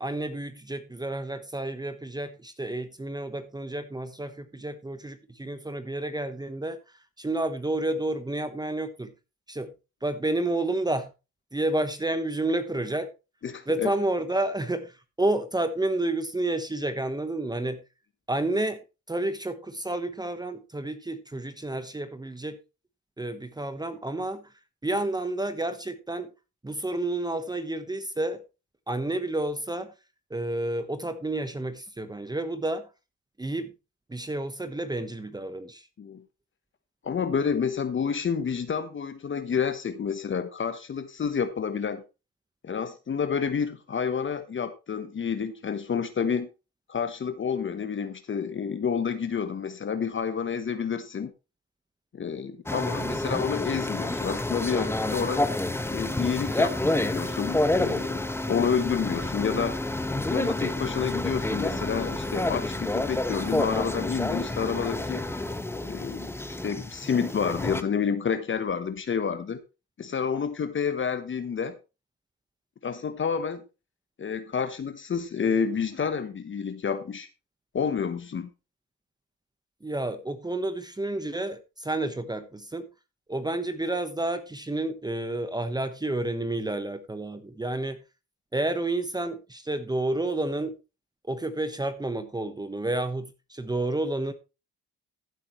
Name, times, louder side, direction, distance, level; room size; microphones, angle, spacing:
voice 1, 0.0-6.8 7.2-9.1 9.5-9.7 10.0-11.1 11.5-13.1 13.7-17.8 18.3-18.8 19.1-22.6 23.2-24.4 24.8-26.3 26.6-28.4 28.9-29.9 30.3-32.8 33.4-33.7 34.1-35.8 52.8-53.2 79.8-82.9 83.3-88.0 88.5-90.7 91.3-94.3, right 2 dB, 15° right, 1.1 m, -30 dB
voice 2, 13.4-13.9 36.0-36.2 37.0-42.0 42.6-46.5 46.9-51.3 52.1-55.5 55.9-59.8 60.2-65.3 65.8-66.3 66.6-69.6 70.0-71.8 72.8-73.6 74.2-77.3 77.7-78.5, left 6 dB, 40° left, 1.1 m, -29 dB
sound 1, 52.7-67.8, left 1 dB, 10° left, 1.0 m, -29 dB
15.0 x 7.7 x 3.1 m
cardioid pair, 90°, 30 cm